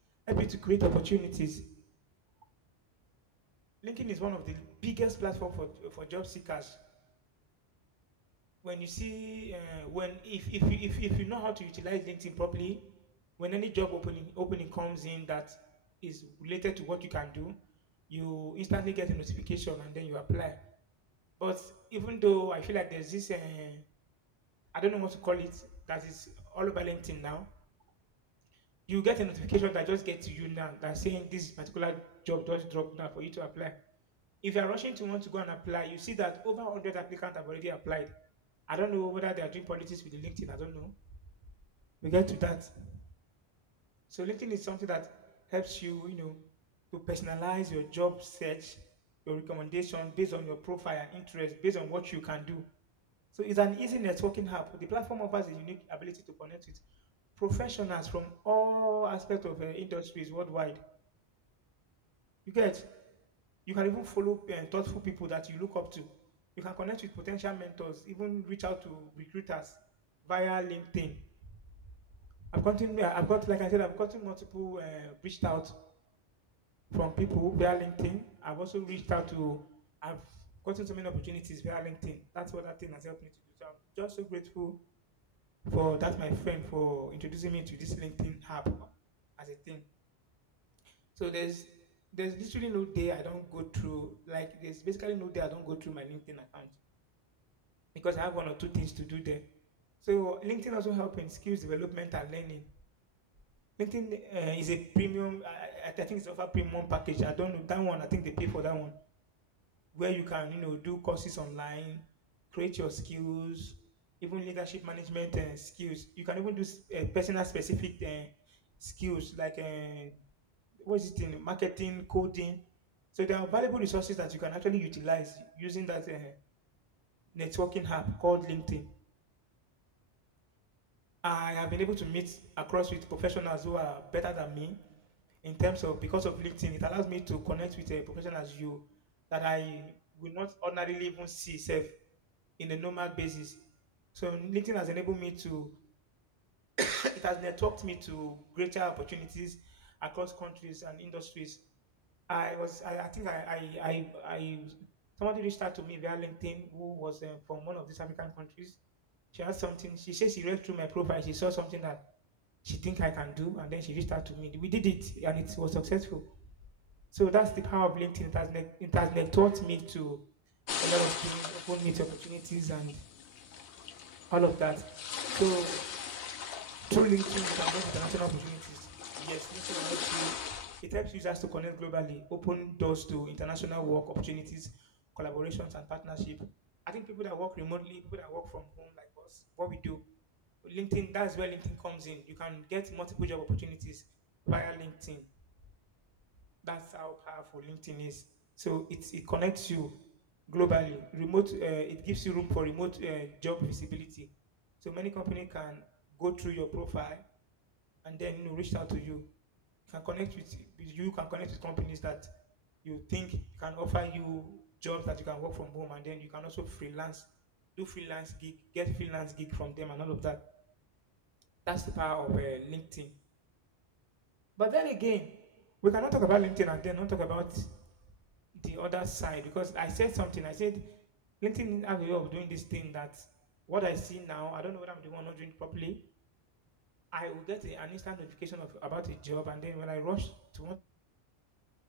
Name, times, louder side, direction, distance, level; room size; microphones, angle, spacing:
voice 1, 0.3-1.8 3.8-6.9 8.6-13.0 13.4-15.7 16.0-17.6 18.1-20.7 21.4-23.8 24.7-27.5 28.9-33.8 34.4-38.3 38.7-40.9 42.0-43.0 44.1-46.5 46.9-48.9 49.3-52.7 53.3-56.6 57.4-60.9 62.5-63.1 63.7-66.2 66.6-69.8 70.3-71.2 72.5-75.9 76.9-80.3 80.6-83.3 83.6-84.8 85.6-88.9 89.4-89.8 91.2-91.8 92.1-96.7 98.0-99.5 100.0-102.7 103.8-109.0 109.9-112.1 112.5-113.9 114.2-118.3 118.8-120.2 120.8-122.7 123.2-126.4 127.3-129.0 131.2-135.0 135.4-138.9 139.3-139.8 140.2-142.0 142.6-143.6 144.2-145.8 146.8-151.6 152.3-154.9 155.2-158.7 159.3-162.0 162.6-166.3 167.1-170.3 170.8-173.0 174.3-176.0 176.9-178.8 179.2-180.5 180.8-184.7 185.2-186.5 186.9-190.2 190.6-194.0 194.5-195.2 196.6-198.2 198.6-200.1 200.5-204.3 204.8-205.8 206.1-207.2 208.0-209.3 209.9-212.3 212.8-217.3 217.8-220.5 221.7-223.1 224.6-225.4 225.8-227.8 228.5-231.0 231.4-233.2 233.7-236.0 237.1-240.8, right 5 dB, 55° right, 0.6 m, -34 dB
sound 1, 170.7-180.8, left 7 dB, 85° left, 0.9 m, -38 dB
3.0 x 2.1 x 3.3 m
omnidirectional pair, 1.1 m